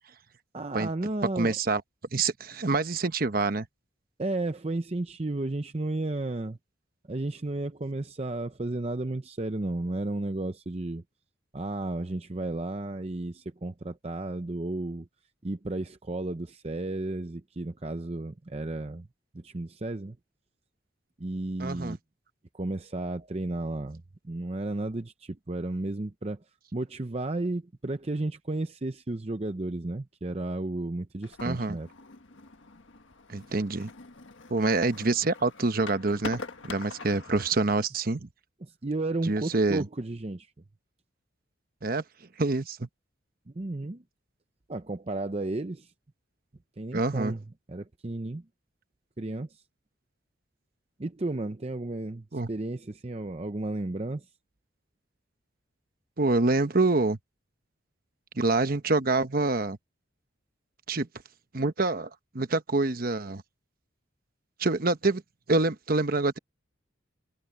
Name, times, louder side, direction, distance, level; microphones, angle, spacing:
voice 1, 0.5-1.5 4.2-6.6 7.1-11.0 11.5-15.1 15.4-19.1 19.3-20.2 21.2-22.0 22.5-26.4 26.7-31.9 38.6-40.5 43.5-44.0 44.7-45.9 46.8-48.4 49.2-49.6 51.0-54.3, right 2 dB, 30° right, 0.6 m, -33 dB
voice 2, 1.4-1.8 2.1-3.7 21.6-22.0 31.4-31.8 33.3-33.9 34.5-38.3 39.3-39.8 41.8-42.0 42.4-42.9 46.9-47.3 52.3-52.5 56.2-57.2 58.3-59.8 60.9-61.1 61.5-62.1 62.3-63.4 64.6-65.2 65.5-66.4, right 3 dB, 50° right, 1.0 m, -26 dB
sound 1, 31.2-37.5, left 4 dB, 75° left, 1.6 m, -44 dB
head